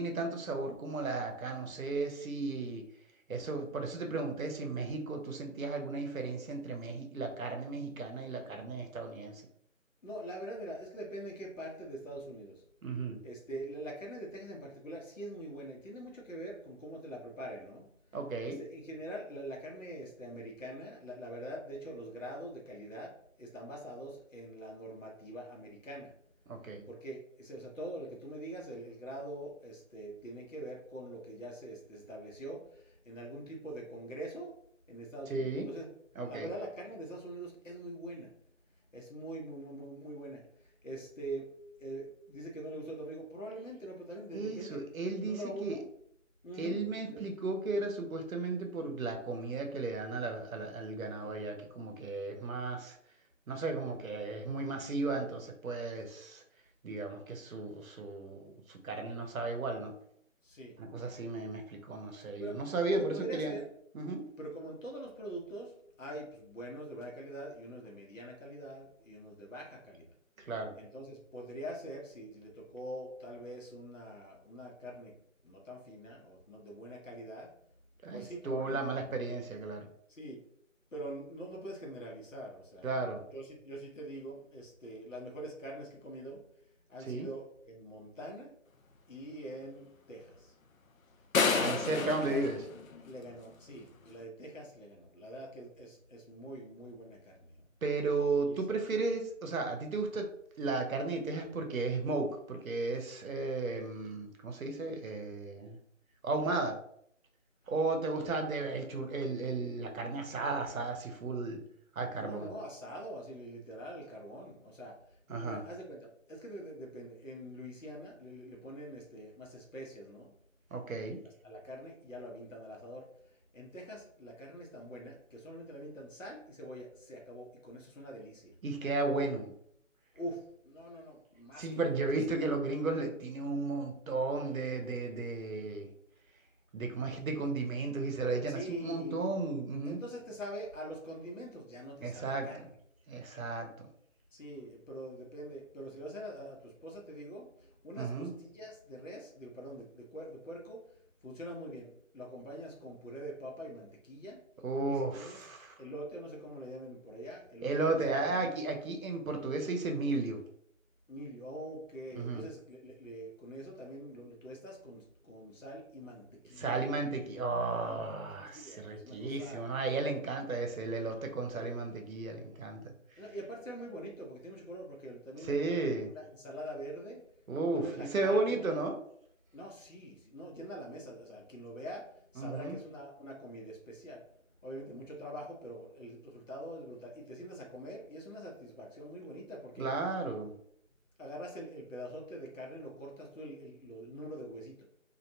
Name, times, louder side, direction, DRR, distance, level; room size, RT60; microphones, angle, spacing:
voice 1, 0.0-2.9 3.3-9.4 12.8-13.2 18.1-18.6 26.5-26.9 35.3-35.7 36.2-36.5 44.3-45.8 46.6-52.9 53.5-56.4 56.8-59.9 60.8-63.5 63.9-64.2 70.4-70.7 78.0-79.9 82.8-83.2 87.1-87.3 91.5-92.6 97.8-100.3 100.6-105.8 106.2-106.8 107.7-111.6 112.0-112.5 115.3-115.6 120.7-121.2 128.6-129.5 131.6-135.9 136.7-140.0 142.0-142.7 143.1-143.9 148.0-148.3 154.6-155.6 157.6-160.4 162.2-162.4 166.6-172.9 175.5-176.1 177.5-179.0 182.4-182.8 189.8-190.5, right 3 dB, 85° right, 4 dB, 0.7 m, -34 dB
voice 2, 10.0-12.6 13.2-17.9 18.4-23.1 23.4-26.1 26.9-34.5 34.9-35.9 36.2-38.3 38.9-41.5 41.8-44.8 45.2-45.9 46.4-46.8 47.1-47.2 60.4-60.8 62.4-63.6 64.4-65.7 66.0-70.1 70.8-75.1 75.4-77.5 78.1-79.1 80.1-80.4 80.9-83.1 83.3-86.4 86.9-88.5 89.1-90.5 91.5-92.4 93.0-97.7 98.4-98.8 112.2-114.9 115.3-120.3 121.4-123.1 123.5-128.6 130.1-131.9 132.4-132.5 138.5-139.3 139.8-142.7 144.3-150.8 151.2-154.4 154.9-155.4 155.8-158.5 161.1-166.8 167.8-168.2 168.5-169.7 173.2-177.2 177.7-178.7 179.5-184.2 184.6-189.9 191.2-194.8, right 1 dB, 65° left, -1 dB, 0.9 m, -44 dB
sound 1, 91.3-93.5, left 5 dB, 90° left, 0.5 m, -30 dB
2.5 x 2.1 x 2.6 m, 0.68 s
figure-of-eight pair, 180°, 40 cm